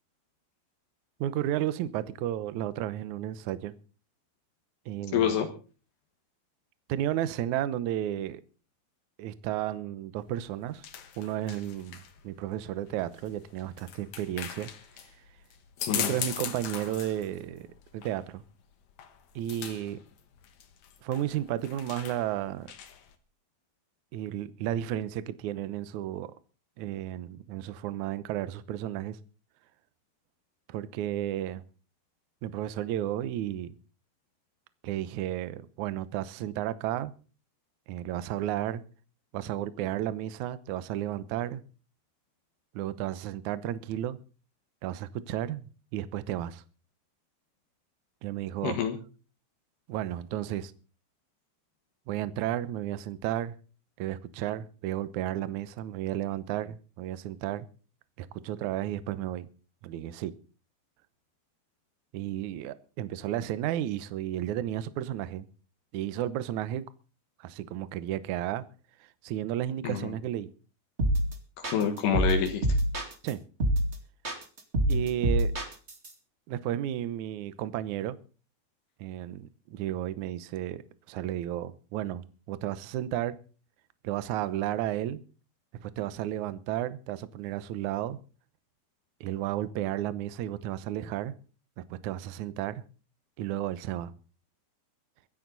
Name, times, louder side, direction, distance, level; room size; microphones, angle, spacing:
voice 1, 1.2-3.7 4.8-5.4 6.9-8.4 9.2-10.9 11.2-14.7 15.9-17.7 17.9-18.4 19.3-20.0 21.0-22.7 24.1-26.3 26.8-29.2 30.7-31.6 32.4-33.7 34.8-37.1 37.9-38.8 39.3-41.6 42.7-44.2 44.8-46.6 48.2-48.8 49.9-50.7 52.1-53.5 54.0-57.7 58.2-59.5 59.8-60.3 62.1-65.5 65.9-66.9 67.4-68.6 69.2-70.5 73.2-73.4 74.9-75.5 76.5-78.2 79.0-80.8 81.1-83.4 84.0-85.2 85.8-88.2 89.2-91.3 91.8-92.8 93.4-94.1, right 12 dB, 90° right, 1.6 m, -33 dB
voice 2, 5.1-5.5 15.9-16.2 48.6-49.0 69.8-70.1 71.6-72.7, left 8 dB, 80° left, 3.6 m, -27 dB
sound 1, 10.2-23.1, left 9 dB, 60° left, 2.1 m, -41 dB
sound 2, 71.0-71.3 71.6-73.3 73.6-73.9 74.2-76.1, right 1 dB, 25° right, 1.6 m, -26 dB
23.0 x 11.0 x 4.0 m
omnidirectional pair, 4.8 m